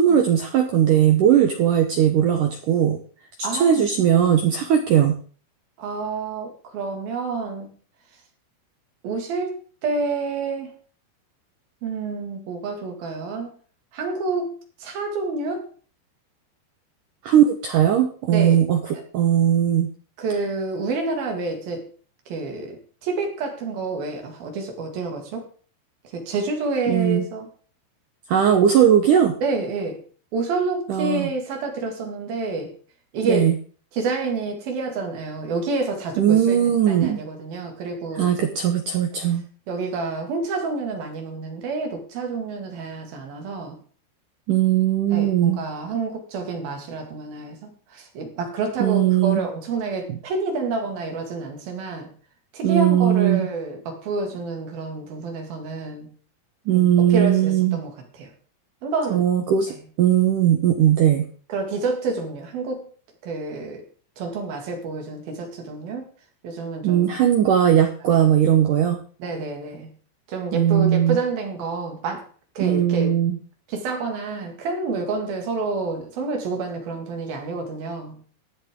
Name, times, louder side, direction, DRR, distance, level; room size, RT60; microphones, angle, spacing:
voice 1, 0.0-3.0 3.5-5.2 17.2-19.9 26.9-27.2 28.3-29.4 30.9-31.3 33.2-33.5 36.2-37.2 38.1-39.4 44.5-45.6 48.8-49.5 50.1-50.2 52.6-53.5 56.7-57.8 59.1-61.3 66.8-69.0 70.5-71.2 72.6-73.4, right 10 dB, 80° right, 5 dB, 1.8 m, -19 dB
voice 2, 3.4-3.9 5.8-7.7 9.0-10.7 11.8-13.5 13.9-15.7 18.3-18.6 20.2-21.9 22.3-25.5 26.1-27.5 29.4-30.0 30.3-32.7 33.1-33.5 33.9-38.5 39.7-43.8 45.1-52.1 52.5-56.1 56.7-58.3 58.8-59.3 59.7-59.8 61.5-62.9 63.2-63.8 64.2-66.1 66.4-67.1 69.2-69.9 70.3-72.2 72.6-73.2 73.7-78.2, right 3 dB, 60° right, 3 dB, 3.7 m, -28 dB
15.5 x 11.5 x 3.7 m, 0.42 s
omnidirectional pair, 5.3 m